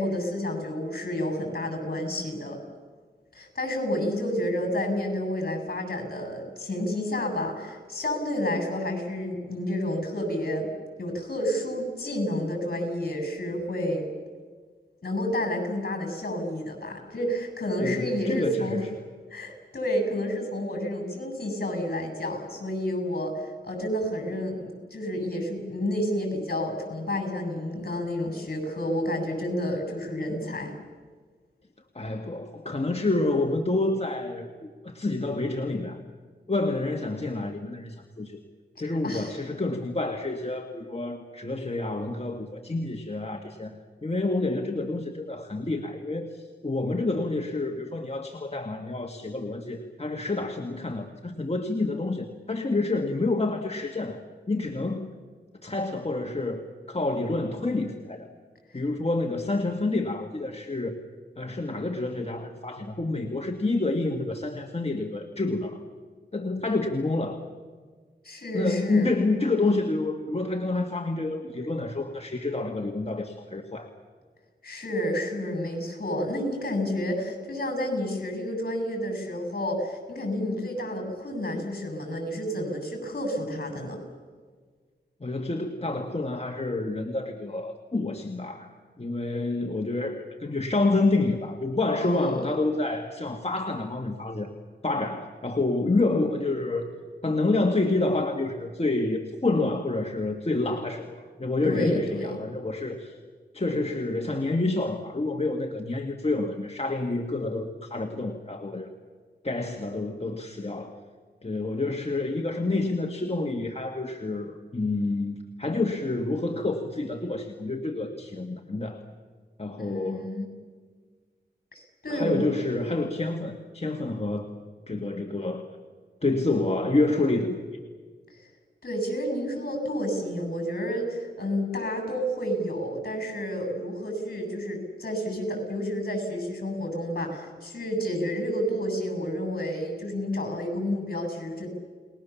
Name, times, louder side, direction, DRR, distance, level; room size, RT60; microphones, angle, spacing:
voice 1, 0.0-2.6 3.3-10.7 11.0-14.1 15.0-18.8 19.3-30.7 38.8-39.4 68.2-69.1 74.6-84.0 92.0-92.4 101.6-102.4 119.8-120.5 121.7-122.6 128.8-141.7, equal, 55° left, 6 dB, 7.5 m, -30 dB
voice 2, 17.8-18.8 32.0-36.0 36.5-38.4 38.8-43.7 44.0-54.2 54.5-55.1 55.6-58.3 58.7-61.0 61.4-65.8 66.3-67.4 68.5-73.9 85.2-94.5 94.8-96.9 97.2-103.1 103.5-108.9 109.4-111.0 111.4-119.0 119.6-120.4 122.1-124.5 124.9-125.8 126.2-127.6, left 2 dB, 35° left, 4 dB, 1.9 m, -28 dB
30.0 x 20.5 x 7.3 m, 1.5 s
cardioid pair, 55°, 18 cm